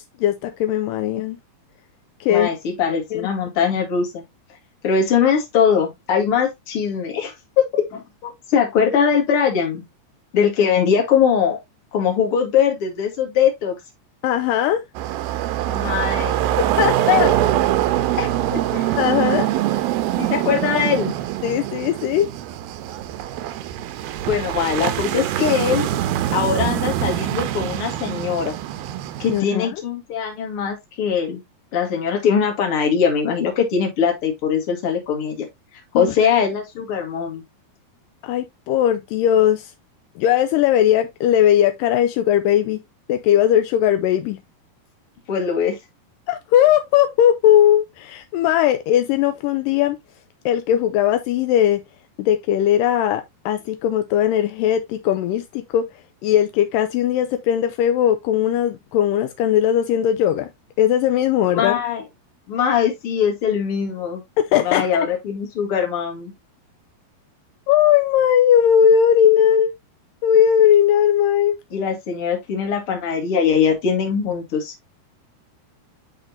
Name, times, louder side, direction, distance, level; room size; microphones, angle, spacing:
voice 1, 0.0-1.4 2.2-2.5 3.1-3.3 14.2-14.8 16.5-17.3 19.0-19.5 21.4-22.3 29.3-29.7 35.9-36.1 38.2-39.7 40.2-42.8 43.1-44.4 46.3-50.0 50.5-51.8 52.2-55.9 56.2-60.5 60.8-61.8 64.4-64.9 67.7-69.7 70.2-71.6, left 10 dB, 85° left, 1.9 m, -18 dB
voice 2, 2.3-4.2 4.8-9.8 10.3-11.6 11.9-13.8 15.7-16.4 18.2-18.9 20.2-21.1 24.2-25.9 26.3-28.6 29.2-31.4 31.7-35.5 35.9-37.4 45.3-45.8 61.5-62.0 62.5-64.2 64.6-66.3 71.7-74.7, left 7 dB, 45° left, 2.1 m, -21 dB
sound 1, 14.9-29.4, right 13 dB, 80° right, 2.4 m, -23 dB
11.0 x 3.6 x 2.7 m
omnidirectional pair, 4.6 m